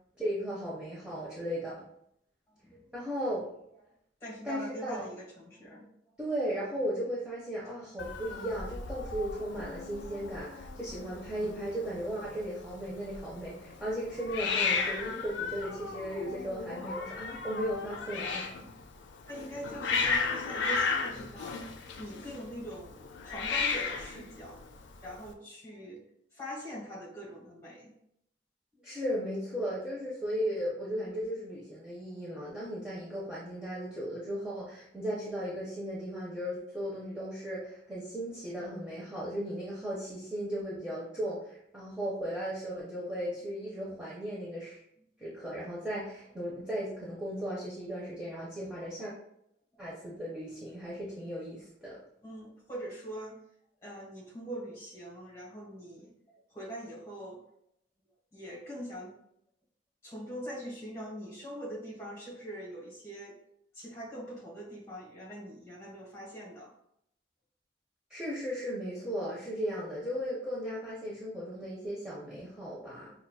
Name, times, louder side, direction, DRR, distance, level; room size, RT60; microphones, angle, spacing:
voice 1, 0.2-1.8 2.9-3.5 4.4-5.1 6.2-18.5 28.8-44.8 45.2-49.1 49.8-52.0 68.1-73.1, equal, 5° right, -7 dB, 0.5 m, -36 dB
voice 2, 2.5-2.9 4.2-5.9 19.2-21.6 22.0-24.7 25.0-26.0 26.3-28.0 28.7-28.8 45.2-45.3 52.2-53.4 53.8-57.4 58.3-59.1 60.0-63.4 63.7-66.7 70.7-70.8 71.5-71.6, equal, 15° left, -4 dB, 1.3 m, -43 dB
Hiss, 8.0-25.3, left 5 dB, 75° left, 0.4 m, -35 dB
5.6 x 2.3 x 2.2 m, 0.75 s
head